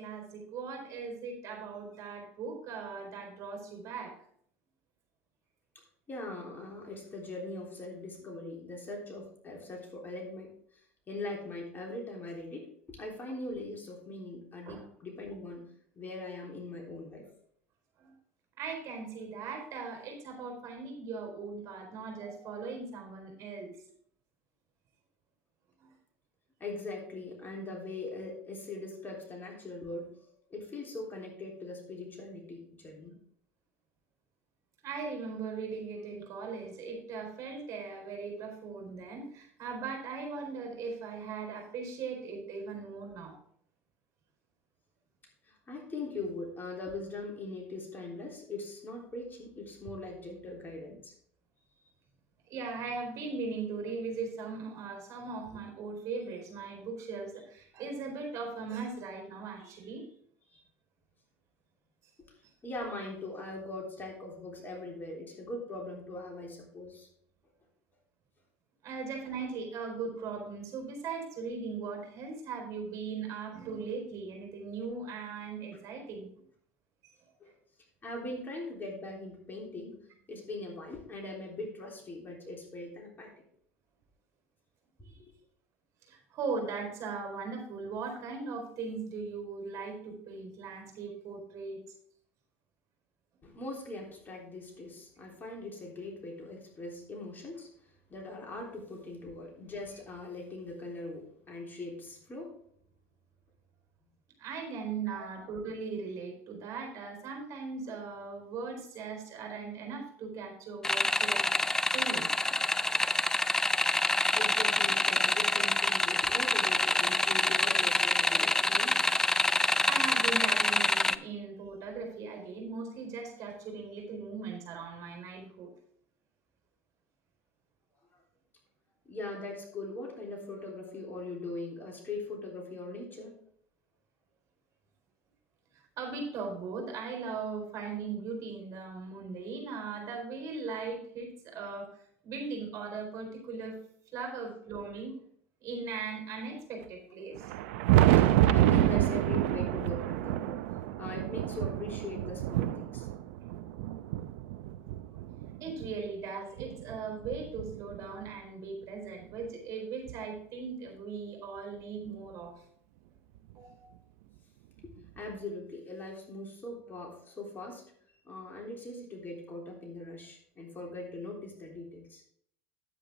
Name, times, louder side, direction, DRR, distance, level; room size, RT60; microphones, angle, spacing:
voice 1, 0.0-4.1 14.6-14.9 18.0-18.1 18.6-23.7 25.8-25.9 34.8-43.3 52.5-60.0 62.4-62.5 68.8-76.3 85.0-85.2 86.1-91.8 104.4-112.3 119.9-125.7 135.7-143.8 144.1-145.1 145.6-147.5 155.6-162.6 163.5-163.9, right 4 dB, 50° right, 2 dB, 4.3 m, -39 dB
voice 2, 6.1-15.7 16.0-17.2 26.6-30.2 30.5-33.2 45.5-51.1 60.5-60.6 62.6-67.1 77.4-77.5 78.0-80.0 80.3-83.3 85.0-85.3 93.4-102.5 105.1-105.3 114.3-119.0 128.1-128.2 129.1-133.4 148.2-150.5 151.0-153.1 164.8-167.9 168.2-172.2, left 2 dB, 25° left, -1 dB, 3.5 m, -41 dB
sound 1, 110.8-121.1, left 2 dB, 5° left, 0.4 m, -27 dB
Thunder, 147.4-155.9 156.6-158.3 159.4-159.5 160.1-160.2 162.1-162.2 163.5-163.6 165.2-165.3, right 14 dB, 70° right, 0.5 m, -28 dB
10.0 x 8.5 x 3.6 m, 0.64 s
hypercardioid pair, 80°, 7 cm